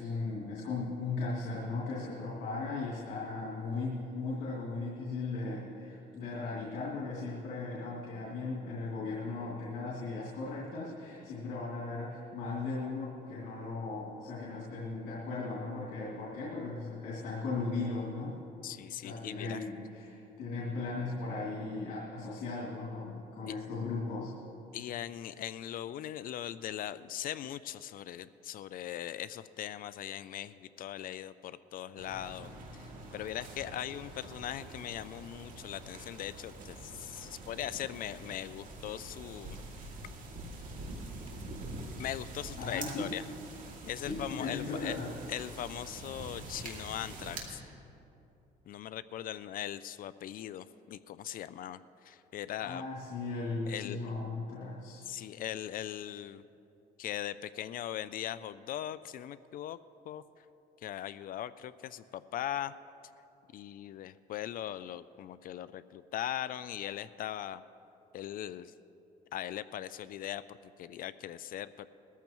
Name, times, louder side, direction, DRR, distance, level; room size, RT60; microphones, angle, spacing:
voice 1, 0.0-18.3 19.0-24.3 42.6-43.1 44.0-45.1 52.6-55.0, left 3 dB, 80° left, -7 dB, 2.9 m, -37 dB
voice 2, 18.6-19.6 23.5-23.6 24.7-32.5 32.8-39.6 42.0-43.2 43.8-45.0 45.3-47.6 48.7-52.9 53.7-54.0 55.1-56.4 57.0-59.8 60.1-60.2 60.8-62.7 63.5-67.6 68.1-68.7 69.3-71.9, left 11 dB, 55° left, 15 dB, 0.4 m, -40 dB
sound 1, 32.0-47.4, right 2 dB, 50° right, 2.5 m, -45 dB
22.0 x 14.0 x 3.1 m, 2.8 s
cardioid pair, 110°, 17 cm